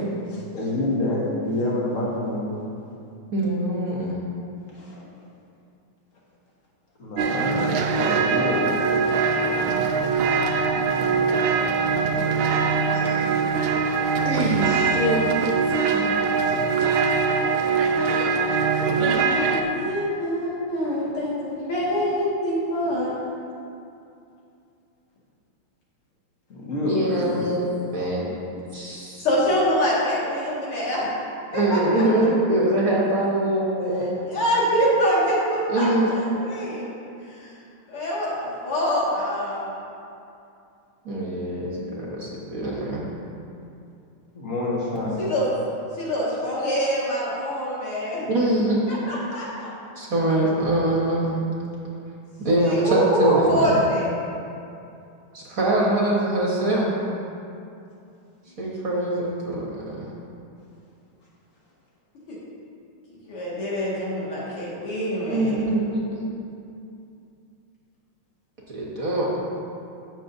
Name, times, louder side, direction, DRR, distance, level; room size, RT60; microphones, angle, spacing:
voice 1, 0.3-2.5 4.7-5.0 7.0-9.1 9.7-9.9 10.5-10.7 11.1-11.2 16.4-16.6 26.5-27.4 44.3-45.3, left 2 dB, 40° left, -5 dB, 1.8 m, -28 dB
voice 2, 3.3-4.2 12.9-13.4 14.2-15.5 15.8-16.1 26.8-29.3 31.5-34.1 35.7-36.1 41.0-43.1 48.3-48.8 50.0-51.4 52.4-53.9 55.3-56.9 58.6-60.1 65.3-66.3 68.7-69.3, right 1 dB, 50° right, -4 dB, 1.3 m, -24 dB
sound 1, 7.2-19.6, right 5 dB, 80° right, 1.5 m, -22 dB
voice 3, 19.0-23.1 29.2-31.1 31.5-32.0 34.2-36.9 37.3-37.5 37.9-39.7 45.2-45.5 45.9-48.3 48.9-49.7 52.6-54.1 62.3-62.4 63.3-65.7, equal, 85° left, -7 dB, 3.0 m, -25 dB
14.5 x 6.4 x 2.7 m, 2.6 s
omnidirectional pair, 2.3 m